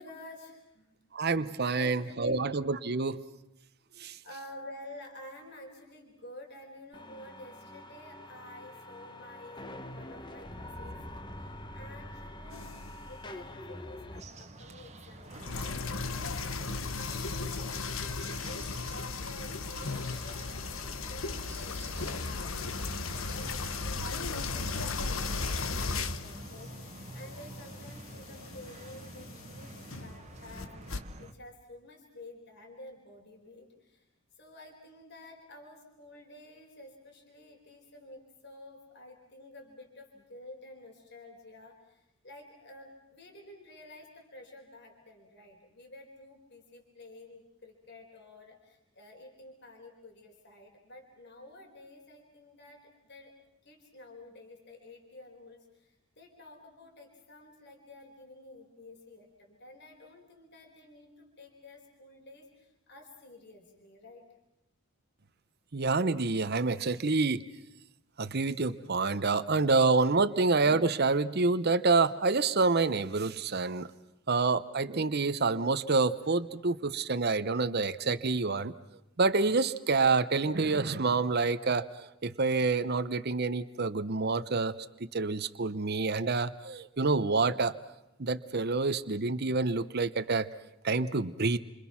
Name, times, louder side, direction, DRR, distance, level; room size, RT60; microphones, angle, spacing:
voice 1, 0.0-1.1 1.7-2.4 4.2-12.8 13.1-17.8 18.4-30.7 31.2-34.1 34.4-53.3 53.6-64.3 83.2-83.3, left 1 dB, 50° left, 1 dB, 4.3 m, -51 dB
voice 2, 1.1-3.2 4.0-4.1 65.7-67.5 68.2-73.9 74.3-78.7 79.2-81.8 82.2-84.7 85.1-87.7 88.2-90.5 90.8-91.6, right 3 dB, 50° right, 12 dB, 0.9 m, -27 dB
sound 1, 6.9-14.2, left 1 dB, 20° left, 1.2 m, -45 dB
sound 2, 12.5-13.1 15.3-31.0, left 4 dB, 70° left, 1.3 m, -36 dB
sound 3, 14.1-31.3, right 2 dB, 30° right, 1.4 m, -48 dB
29.5 x 26.0 x 5.9 m, 0.88 s
head